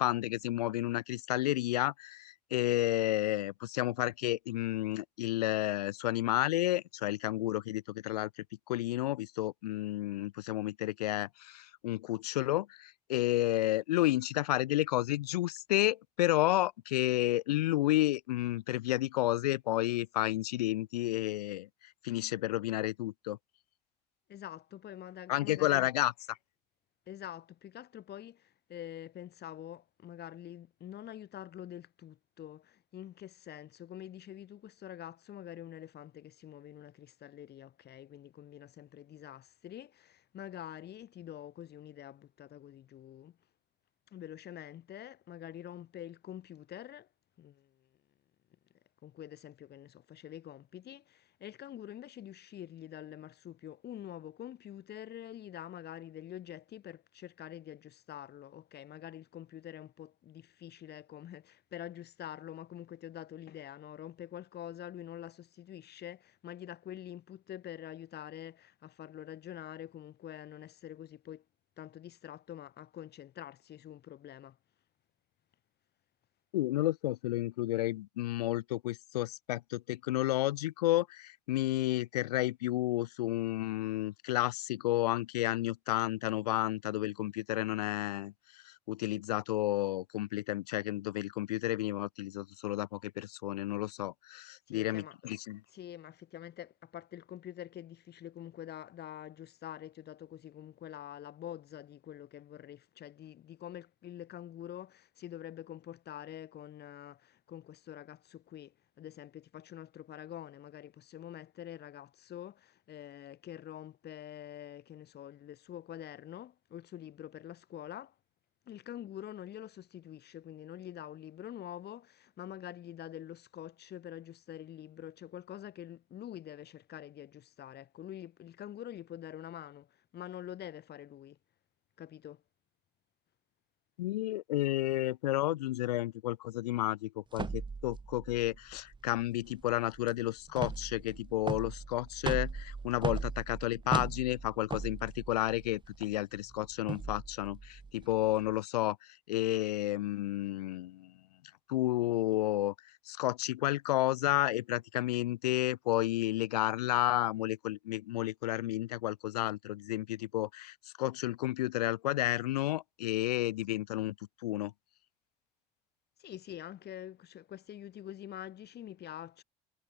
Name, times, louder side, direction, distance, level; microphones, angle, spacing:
voice 1, 0.0-8.3 8.7-21.7 22.0-23.4 25.3-26.1 76.5-95.6 134.0-151.1 151.7-152.7 153.1-164.1 164.4-164.7, left 16 dB, 85° left, 1.0 m, -31 dB
voice 2, 24.3-25.9 27.1-43.4 44.1-47.1 47.4-47.9 49.0-71.4 71.8-74.6 94.7-95.3 95.7-118.1 118.7-131.4 132.0-132.4 166.2-169.4, left 11 dB, 55° left, 6.6 m, -46 dB
sound 1, 137.3-148.5, right 4 dB, 25° right, 1.3 m, -39 dB
hypercardioid pair, 55°, 20 cm